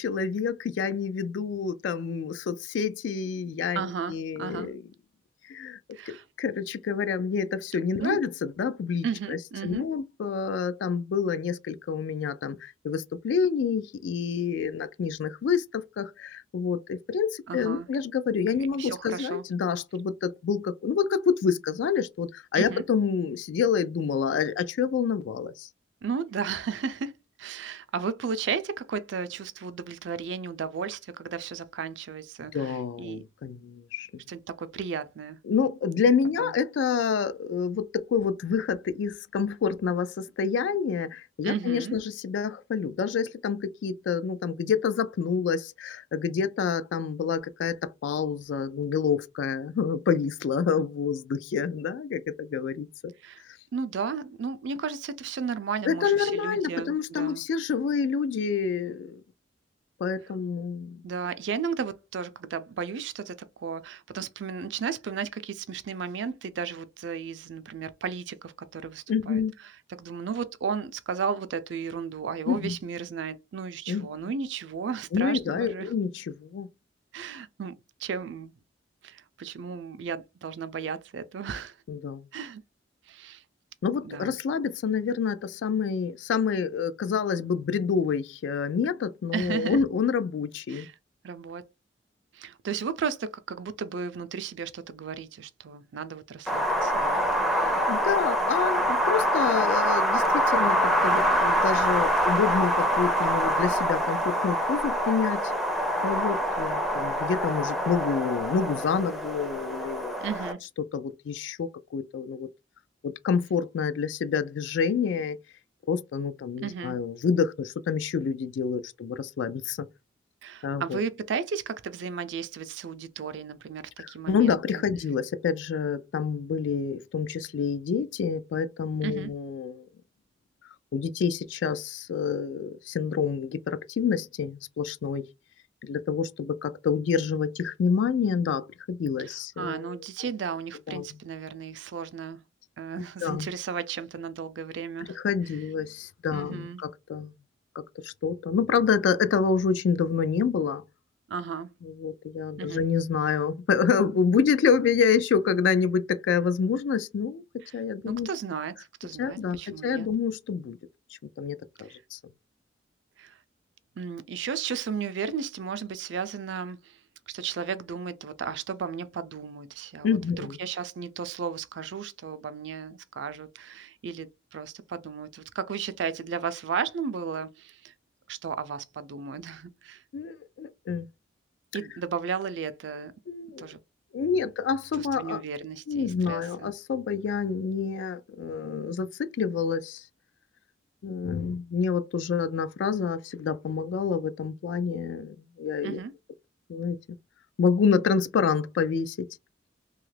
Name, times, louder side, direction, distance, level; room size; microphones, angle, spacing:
voice 1, 0.0-4.8 5.5-5.8 6.1-25.7 32.5-34.1 35.5-53.1 55.8-59.2 60.0-61.0 69.1-69.6 72.5-72.8 73.9-74.1 75.1-76.7 81.9-82.2 83.8-90.9 97.9-105.5 106.0-110.2 110.9-112.5 113.0-115.4 115.9-119.9 120.6-121.0 124.0-129.9 130.9-135.3 135.8-140.0 140.9-141.1 143.2-143.5 145.2-147.3 148.0-150.8 151.8-157.4 157.7-158.3 159.2-160.8 161.4-162.2 170.0-170.6 180.1-181.1 183.3-183.7 184.1-185.4 185.9-190.0 191.0-196.0 196.7-197.0 197.6-199.2, left 6 dB, 75° left, 0.3 m, -28 dB
voice 2, 3.7-4.7 5.9-6.2 8.0-8.2 9.0-9.9 17.5-17.9 18.5-19.4 22.5-22.8 26.0-27.1 27.4-33.2 34.3-35.4 36.4-36.5 41.4-42.0 53.2-53.4 53.7-57.4 61.0-69.4 70.0-75.9 77.1-77.7 78.0-78.5 79.0-81.8 82.3-82.6 83.1-83.4 84.0-84.4 89.3-89.8 90.7-90.9 91.2-91.6 92.3-97.8 110.2-110.6 116.6-117.0 120.4-124.8 129.0-129.3 139.2-142.4 142.8-145.2 146.3-146.8 151.3-151.7 152.6-152.8 158.0-160.1 163.2-163.4 164.0-167.0 167.3-177.9 178.3-180.0 181.7-183.1 183.6-183.8 185.0-186.7 195.8-196.1, right 6 dB, 75° right, 0.4 m, -34 dB
Wind, 96.5-110.5, equal, ahead, 0.4 m, -25 dB
2.8 x 2.4 x 3.2 m
head